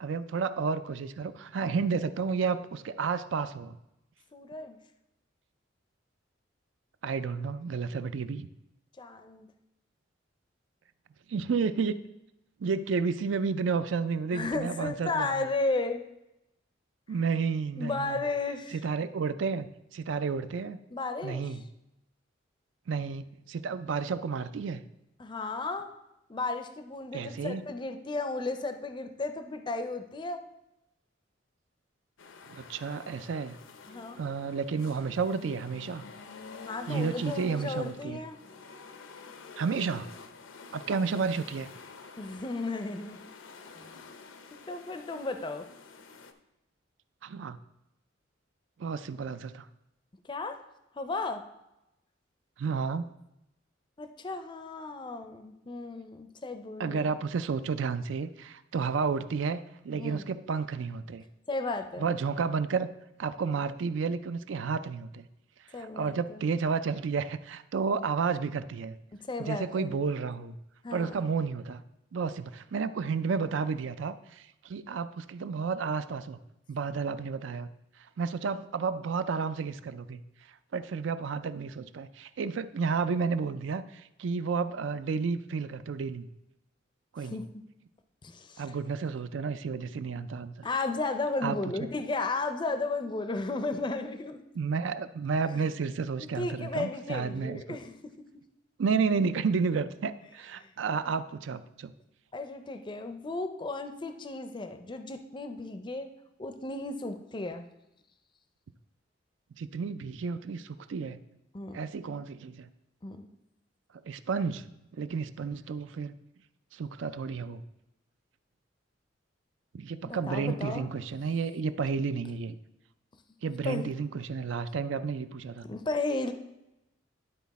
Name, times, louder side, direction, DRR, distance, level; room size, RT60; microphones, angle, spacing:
voice 1, 0.0-3.8 7.0-8.5 11.3-11.9 12.6-15.5 17.1-18.2 18.7-19.7 19.9-20.8 21.2-21.6 22.9-24.8 27.1-27.6 32.5-33.6 34.2-36.0 36.9-38.2 39.6-40.1 40.7-41.7 47.2-47.6 48.8-49.7 52.6-53.1 56.8-59.6 59.8-61.2 62.0-62.9 63.2-65.3 65.7-69.0 69.4-70.6 70.9-71.8 72.1-76.4 76.7-77.7 78.2-80.2 80.7-86.3 87.1-87.4 88.6-90.7 91.4-91.9 94.6-97.8 98.8-101.9 109.6-111.2 111.7-112.7 114.1-114.7 115.0-116.1 116.7-117.6 119.7-122.6 123.4-125.7, right 5 dB, 75° right, 12 dB, 0.4 m, -31 dB
voice 2, 4.3-4.8 9.0-9.5 14.3-16.0 17.8-18.8 20.9-21.5 25.2-25.9 26.3-30.4 33.9-34.3 36.7-38.4 40.9-41.0 42.2-43.3 43.8-44.1 44.7-45.7 50.3-50.6 50.9-51.4 54.0-57.2 59.9-60.2 61.5-62.2 65.7-66.5 69.3-69.9 70.8-71.2 87.2-87.5 88.2-88.7 90.6-94.4 95.5-95.6 96.3-98.1 100.6-100.7 102.3-106.1 106.4-107.6 111.5-111.8 113.0-113.3 120.1-120.9 123.6-123.9 125.7-126.3, left 3 dB, 25° left, 8 dB, 0.5 m, -34 dB
Brazilain Street, 32.2-46.3, left 4 dB, 85° left, 0.7 m, -48 dB
11.5 x 4.1 x 4.1 m, 0.89 s
head